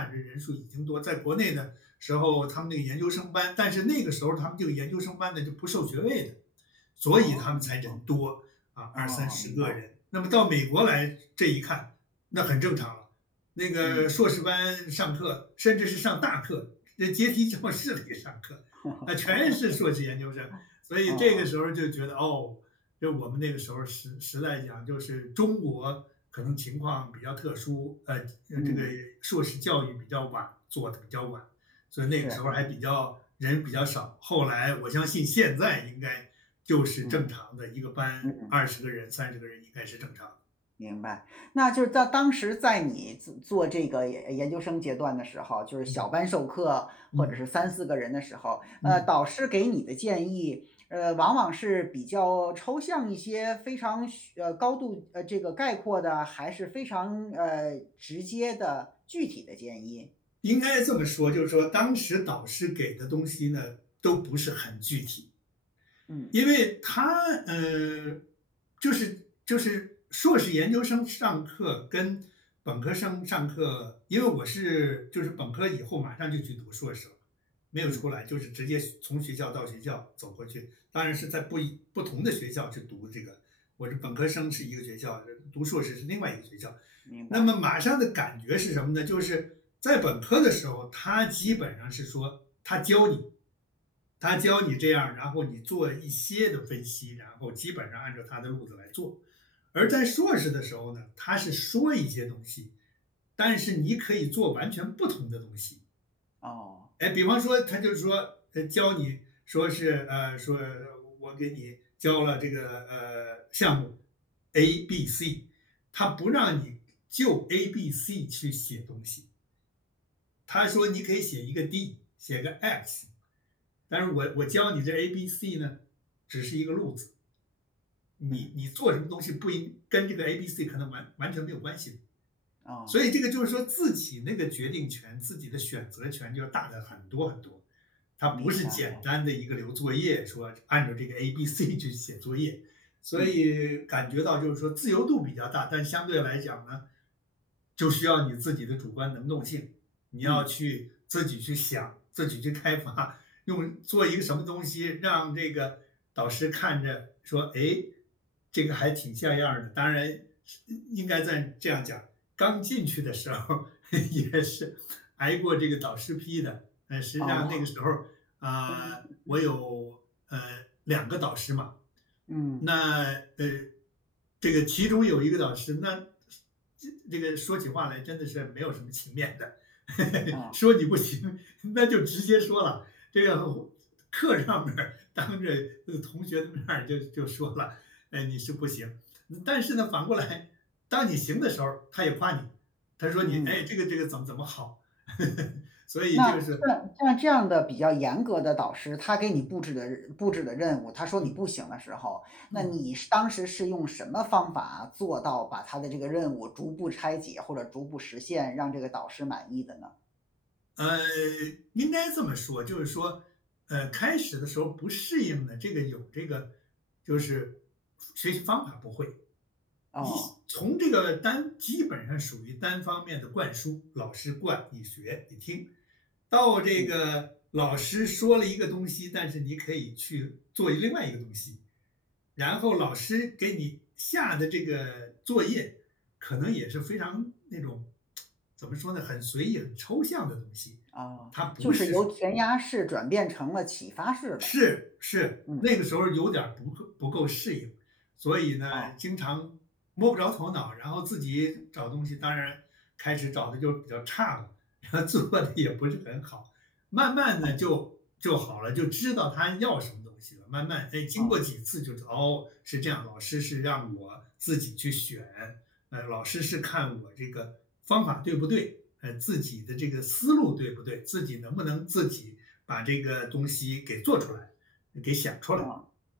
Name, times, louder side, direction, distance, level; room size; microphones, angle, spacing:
voice 1, 0.0-1.6 2.0-6.2 7.0-8.3 8.8-9.9 10.1-11.1 11.4-11.8 12.3-13.0 13.6-16.6 17.0-18.4 19.1-20.5 20.9-22.5 23.0-25.9 26.3-28.2 28.5-30.5 30.7-31.4 32.0-33.1 33.4-36.2 36.7-40.3 45.9-46.0 47.1-47.3 48.8-49.0 60.4-63.7 64.0-65.2 66.3-68.2 68.8-69.1 69.5-69.8 70.1-72.2 72.7-77.0 77.7-80.5 80.9-83.2 83.8-86.7 87.3-89.4 89.8-92.3 92.6-93.2 94.2-99.1 99.7-102.6 103.4-105.7 107.0-108.2 108.5-109.2 109.5-111.7 112.0-113.9 114.5-115.3 115.9-116.7 117.1-119.2 120.5-121.9 122.3-123.0 123.9-125.7 126.3-126.9 128.2-131.9 132.9-137.5 138.2-142.5 143.1-146.8 147.8-149.6 150.1-150.8 151.1-151.9 152.2-153.1 153.5-155.7 156.2-157.0 157.3-157.8 158.5-160.2 160.7-162.0 162.4-163.6 163.9-164.7 165.2-166.5 166.9-168.0 168.4-169.0 169.3-169.9 170.3-170.6 170.9-171.7 172.6-173.7 174.4-176.0 176.8-179.5 179.9-181.3 181.6-182.8 183.1-183.6 184.1-184.9 185.2-185.6 185.9-187.7 188.1-188.9 189.3-190.4 190.9-192.5 193.0-194.7 195.1-195.4 195.9-196.6 201.2-201.3 202.5-202.7 210.8-213.1 213.7-216.4 217.1-217.5 218.2-219.1 220.0-225.6 226.3-227.2 227.5-231.5 232.4-233.7 234.0-235.7 236.2-237.8 238.6-240.7 241.3-242.0 244.4-244.7 245.0-245.3 245.6-247.7 248.2-249.5 250.0-252.6 253.0-254.4 254.8-256.4 256.9-257.8 258.2-262.4 262.7-265.5 265.9-267.4 267.9-268.6 269.0-272.3 272.7-274.4 274.9-275.6, left 2 dB, 65° left, 0.9 m, -29 dB
voice 2, 8.9-9.8 13.8-14.1 18.7-19.6 20.5-20.6 21.1-21.4 28.6-28.9 32.2-32.4 37.0-37.2 38.2-38.5 40.8-50.6 50.9-60.1 66.1-66.3 77.8-78.0 87.1-87.4 99.8-99.9 106.4-106.9 128.3-128.5 132.7-132.9 138.3-138.8 143.2-143.4 150.2-150.5 167.2-167.6 168.7-169.4 172.3-172.7 180.3-180.5 193.2-193.6 196.1-209.9 219.9-220.3 226.8-226.9 240.9-241.3 241.6-244.5 245.5-245.6 248.7-248.9 257.4-257.5 261.2-261.3 275.6-275.8, equal, 5° left, 0.3 m, -30 dB
2.7 x 2.4 x 3.7 m
head